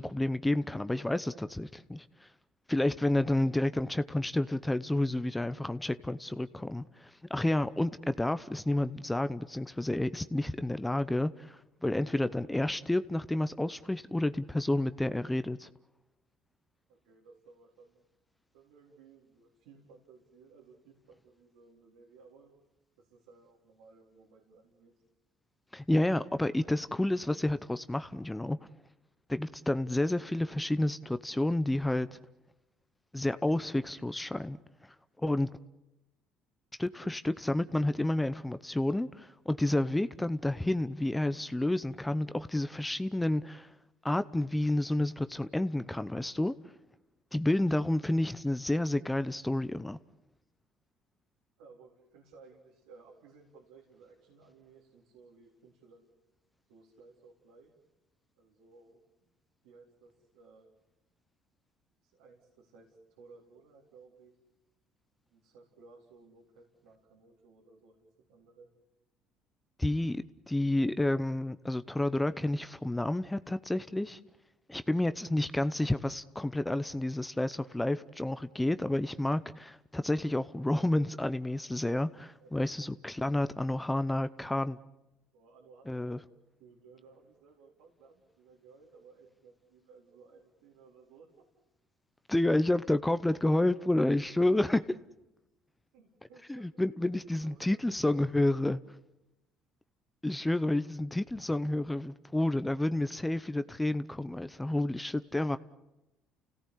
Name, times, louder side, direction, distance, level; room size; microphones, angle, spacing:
voice 1, 0.0-2.3 2.7-15.7 25.7-28.6 29.3-32.2 33.1-35.5 36.8-43.7 44.0-46.5 47.3-50.0 69.8-74.2 74.7-84.8 85.9-86.2 92.3-94.8 96.5-99.0 100.2-105.6, left 1 dB, 10° left, 0.8 m, -30 dB
voice 2, 16.9-18.0 18.5-22.6 23.0-25.0 26.1-26.3 51.6-56.2 56.7-57.7 58.4-59.0 59.6-60.7 62.0-64.4 65.3-68.7 82.4-82.6 85.3-86.3 86.6-91.5 95.9-97.1 97.4-98.5 105.1-105.2, right 4 dB, 90° right, 3.9 m, -58 dB
30.0 x 17.0 x 8.5 m
supercardioid pair, 85°, 0 cm